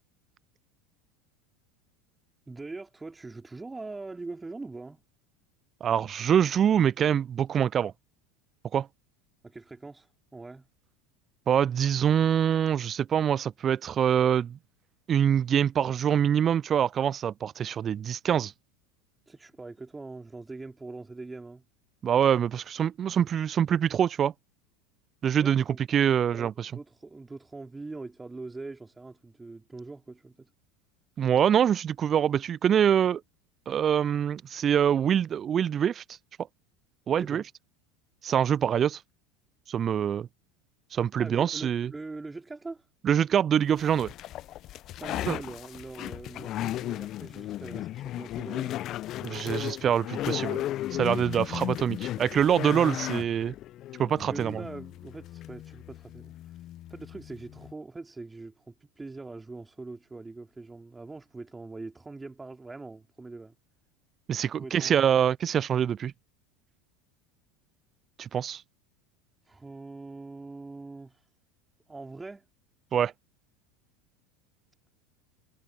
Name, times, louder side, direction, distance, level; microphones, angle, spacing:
voice 1, 2.5-5.0 9.4-10.7 19.3-21.6 25.4-25.5 26.1-30.5 37.2-37.5 41.2-42.9 45.0-48.8 52.6-53.1 54.2-63.6 64.6-65.0 69.4-71.3 71.9-72.5, right 3 dB, 15° right, 3.8 m, -42 dB
voice 2, 5.8-7.9 8.7-8.9 11.5-14.6 15.1-18.5 22.0-24.3 25.2-26.7 31.2-33.2 33.7-36.0 37.1-37.4 38.2-39.0 39.7-40.3 40.9-41.9 43.0-44.1 45.3-45.4 49.2-50.6 50.9-53.5 54.0-54.6 64.3-66.1 68.2-68.6 72.9-73.1, right 9 dB, 35° right, 0.4 m, -25 dB
sound 1, 43.8-57.7, left 13 dB, 45° left, 1.0 m, -36 dB
figure-of-eight pair, 75°, 0 cm